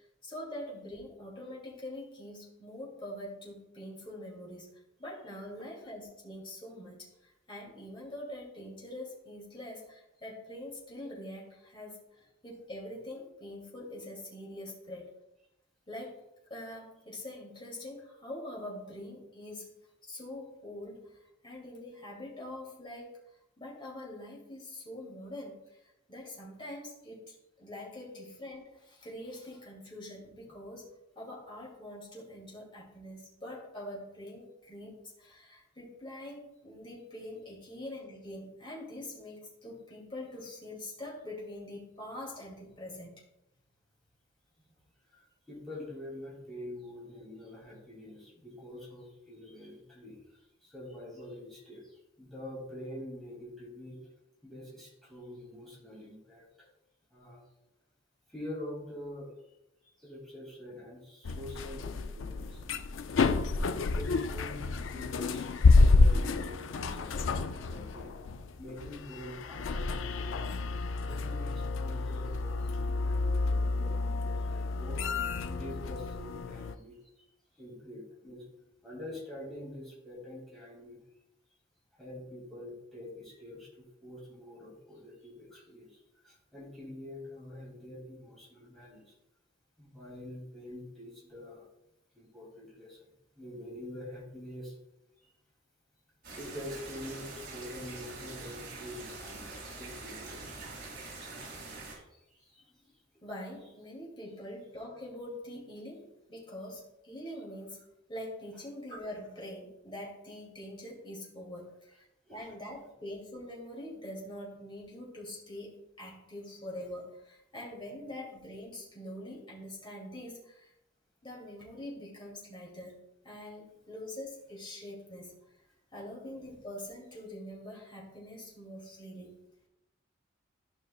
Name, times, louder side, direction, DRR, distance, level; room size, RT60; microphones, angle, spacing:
voice 1, 0.2-4.7 5.0-15.1 15.9-16.2 16.5-19.8 20.0-21.2 21.4-23.1 23.6-25.7 26.1-30.9 31.1-43.1 103.2-107.8 108.1-120.7 121.2-125.3 125.9-129.4, left 1 dB, 25° left, -4 dB, 2.6 m, -44 dB
voice 2, 45.1-54.0 54.4-56.7 57.1-57.4 58.3-59.5 59.8-62.8 63.9-65.5 65.7-68.1 68.6-77.2 77.5-78.5 78.8-81.0 81.9-89.1 89.8-91.7 92.1-94.8 95.2-95.3 96.4-100.7 101.9-102.9 112.2-112.5, left 1 dB, ahead, -7 dB, 2.8 m, -46 dB
sound 1, 61.3-76.7, left 3 dB, 65° left, 0.4 m, -29 dB
sound 2, 96.2-101.9, right 3 dB, 50° right, 2.7 m, -44 dB
12.0 x 5.6 x 2.4 m, 0.88 s
head